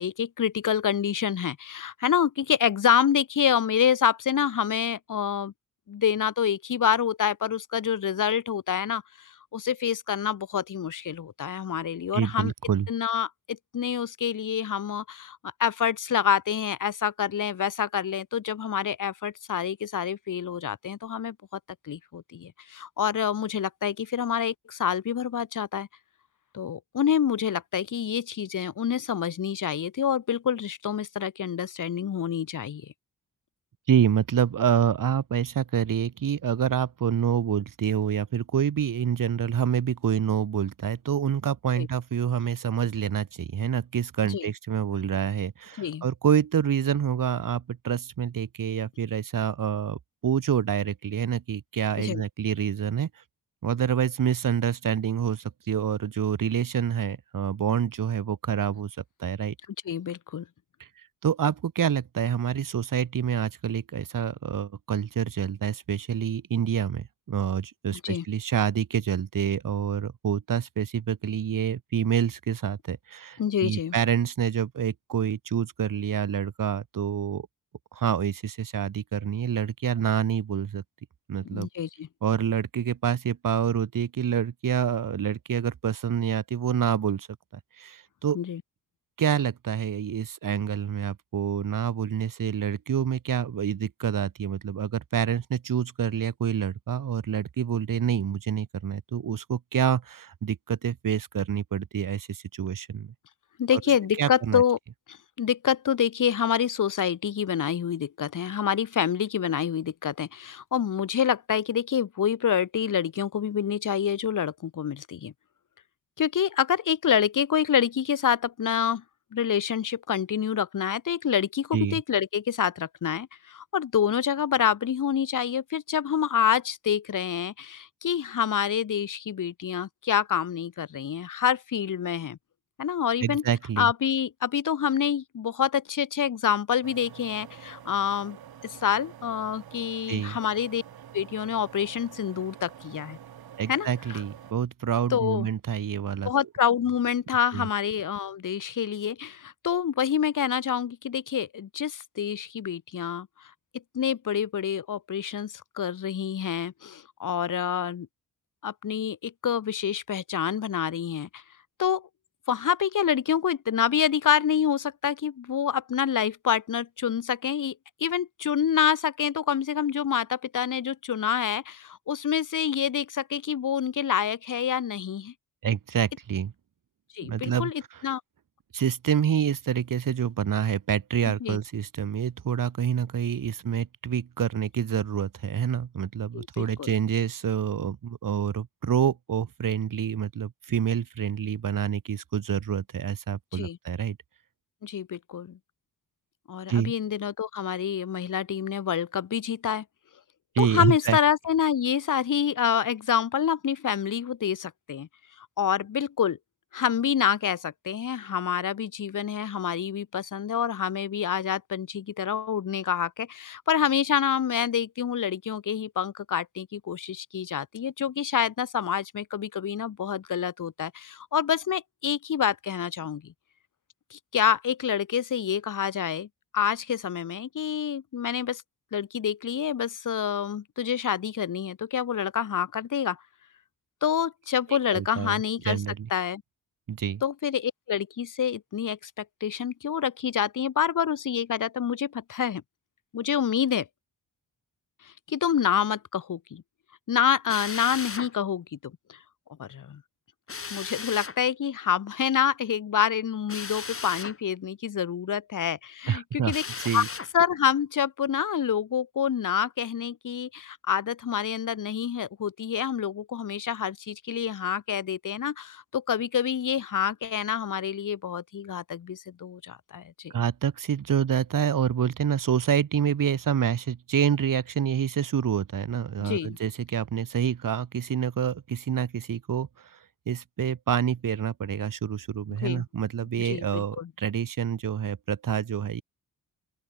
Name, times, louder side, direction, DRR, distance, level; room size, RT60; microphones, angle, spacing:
voice 1, 0.0-5.5 5.9-12.5 12.9-21.4 21.8-25.9 26.5-32.9 41.8-41.9 44.3-44.5 45.8-46.1 52.0-52.2 59.9-60.4 67.9-68.2 73.4-73.9 81.5-82.1 88.3-88.6 103.6-104.8 105.1-115.3 116.2-119.0 119.3-132.4 132.8-133.4 133.8-138.4 138.6-140.8 141.1-143.2 143.7-144.2 145.1-145.5 146.2-153.3 153.9-158.1 158.6-161.4 161.8-162.0 162.5-167.7 168.0-175.3 177.1-178.2 181.4-181.6 186.3-186.9 193.5-193.8 194.8-195.6 196.5-199.8 200.6-205.1 205.6-206.4 206.7-223.3 224.1-226.3 226.5-228.6 228.9-233.2 234.0-235.8 236.1-236.4 237.2-242.6 243.1-243.9 245.3-246.6 247.1-249.2 249.6-250.0 250.7-256.6 256.9-257.0 257.3-270.3 276.2-276.6 282.6-282.8 283.4-284.1, left 8 dB, 60° left, 2.0 m, -27 dB
voice 2, 12.1-12.9 33.9-53.1 53.6-59.6 61.2-77.5 77.9-80.8 81.3-81.7 82.2-87.3 87.8-88.4 89.2-103.1 103.7-103.8 104.2-104.6 121.7-122.0 133.2-133.9 140.1-140.4 143.6-146.3 147.5-147.7 175.6-176.5 177.2-178.0 178.7-194.2 196.7-196.9 200.6-201.2 234.9-236.1 236.9-237.2 256.1-256.5 256.9-257.1 270.3-279.7 280.3-286.0, right 8 dB, 60° right, 3.8 m, -27 dB
sound 1, 136.8-144.5, right 10 dB, 90° right, 6.4 m, -47 dB
Drill, 247.5-248.3 250.5-251.4 253.5-254.4 256.5-257.3, left 5 dB, 35° left, 4.4 m, -36 dB
open air
wide cardioid pair, 155°, 36 cm